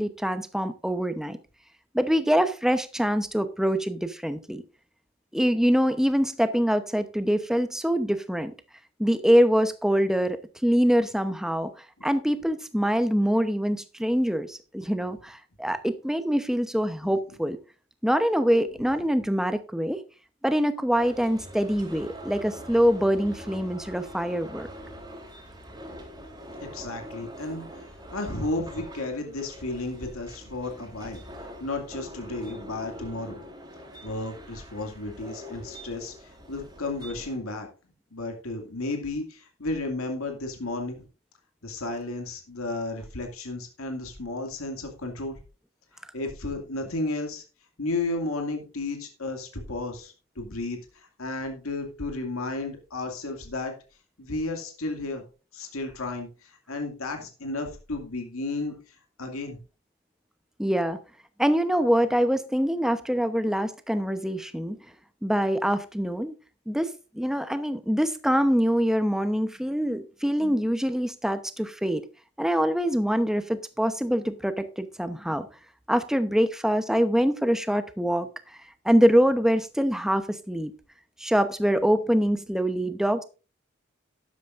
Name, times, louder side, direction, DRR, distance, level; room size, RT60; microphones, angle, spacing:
voice 1, 0.0-1.4 1.9-4.6 5.3-8.5 9.0-11.7 12.0-17.6 18.0-20.0 20.4-24.7 60.6-61.0 61.4-64.8 65.2-66.4 66.7-72.1 72.4-75.5 75.9-78.3 78.8-80.7 81.2-83.2, equal, ahead, 10 dB, 0.9 m, -24 dB
sound 1, 21.0-37.4, equal, 20° right, 3.3 m, -43 dB
voice 2, 26.6-27.8 28.1-33.4 34.0-37.7 38.1-41.1 41.6-45.4 46.1-47.4 47.8-53.7 54.2-55.3 55.5-59.6, left 2 dB, 90° left, 3 dB, 2.3 m, -33 dB
12.5 x 11.5 x 2.6 m, 0.32 s
head